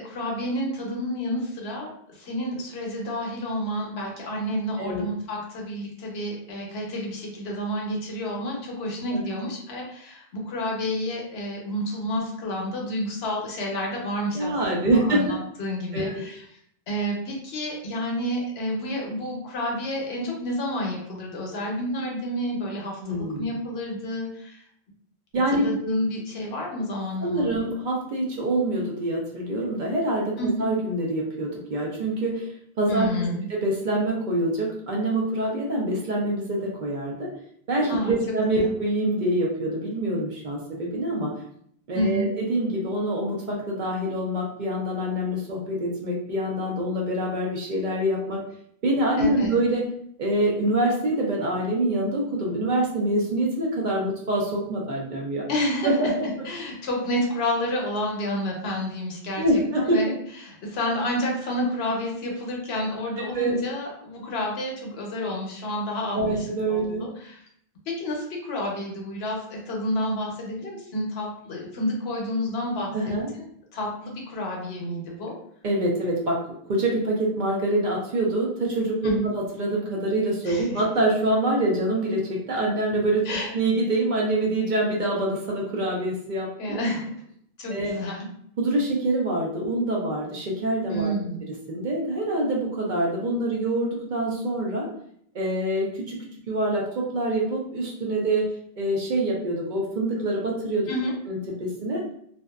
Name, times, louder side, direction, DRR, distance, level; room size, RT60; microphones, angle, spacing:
voice 1, 0.0-15.3 15.6-16.4 16.9-24.6 25.5-27.5 30.4-30.6 32.9-33.5 37.9-38.2 38.6-38.7 41.9-42.3 49.2-49.6 55.5-56.1 56.4-67.4 68.0-73.1 73.7-75.3 79.0-79.3 80.4-80.8 83.2-83.5 86.6-87.1 87.6-88.3 90.9-91.4 100.9-101.1, equal, 80° left, -1 dB, 1.0 m, -29 dB
voice 2, 14.3-15.2 15.9-16.1 23.0-23.4 25.3-25.7 27.2-30.3 30.6-32.5 32.8-33.1 33.5-37.3 37.7-41.3 41.9-48.4 48.8-49.9 50.2-55.4 55.8-56.3 59.4-60.1 63.3-63.6 66.1-67.1 72.9-73.3 75.6-76.4 76.7-86.8 87.7-88.0 88.6-91.1 91.7-94.9 95.3-96.2 96.5-98.5 98.8-100.9 101.3-102.0, right 1 dB, 55° right, -2 dB, 0.7 m, -25 dB
2.6 x 2.3 x 2.2 m, 0.67 s
omnidirectional pair, 1.0 m